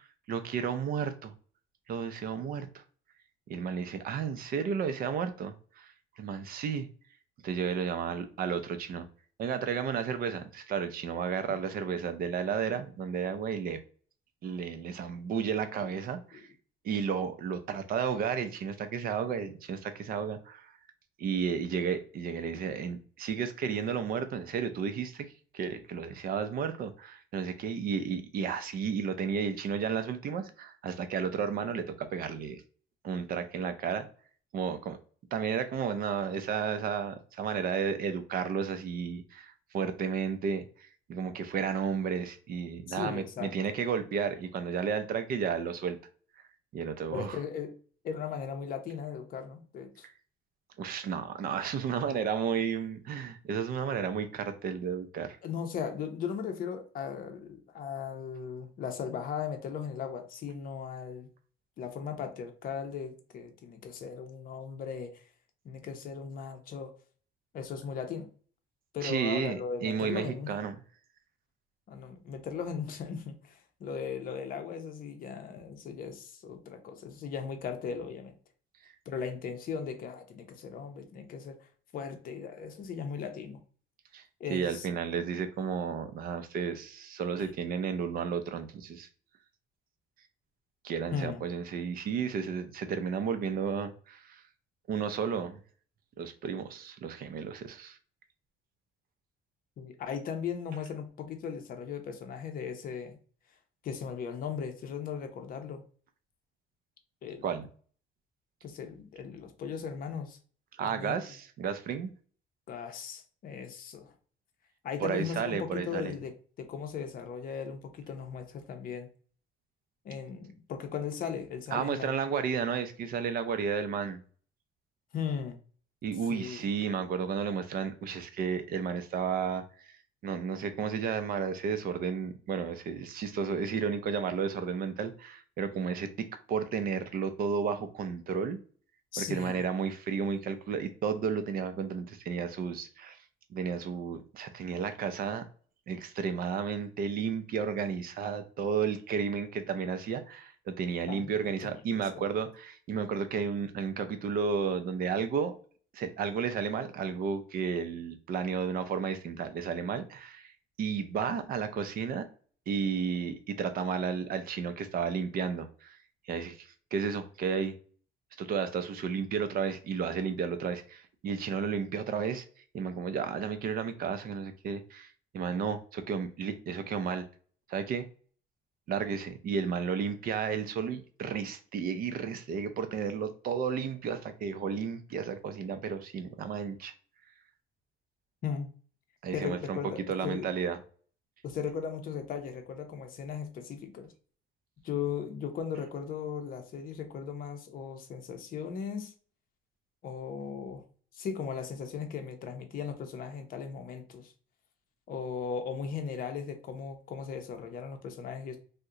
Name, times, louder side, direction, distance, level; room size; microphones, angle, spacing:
voice 1, 0.3-1.3 1.9-2.8 3.5-6.9 7.4-9.1 9.4-13.8 14.4-16.5 16.8-20.7 21.2-25.3 25.5-32.6 33.0-34.1 34.5-35.0 35.3-46.0 46.7-47.4 50.8-55.4 69.0-70.8 84.1-84.2 84.5-89.1 90.8-94.4 94.9-95.6 96.2-98.0 107.4-107.7 110.8-112.1 115.0-116.1 121.7-124.2 126.0-129.9 130.2-138.6 139.2-143.2 143.5-145.4 145.9-155.6 155.9-160.5 160.8-162.2 162.7-166.0 166.3-167.7 168.4-172.4 172.7-175.1 175.3-177.3 177.7-178.1 178.9-186.9 189.2-189.8 190.1-190.8, right 6 dB, 50° right, 0.5 m, -32 dB
voice 2, 42.9-43.8 47.1-47.7 48.0-50.1 55.4-61.3 61.8-65.2 65.6-66.9 67.5-68.3 68.9-70.5 71.9-78.4 79.1-81.6 81.9-83.6 84.4-84.9 87.4-87.5 91.1-91.4 99.8-103.2 103.8-105.8 107.2-107.5 108.6-110.4 110.8-111.2 112.7-114.1 114.8-119.1 120.0-122.1 125.1-125.6 126.3-126.7 139.1-139.6 151.1-151.3 151.6-151.7 188.4-188.7 189.3-190.5 191.4-194.1 194.8-199.1 200.0-200.8 201.1-204.3 205.1-208.6, left 7 dB, 45° left, 0.6 m, -37 dB
2.8 x 2.1 x 3.6 m
cardioid pair, 160°, 20 cm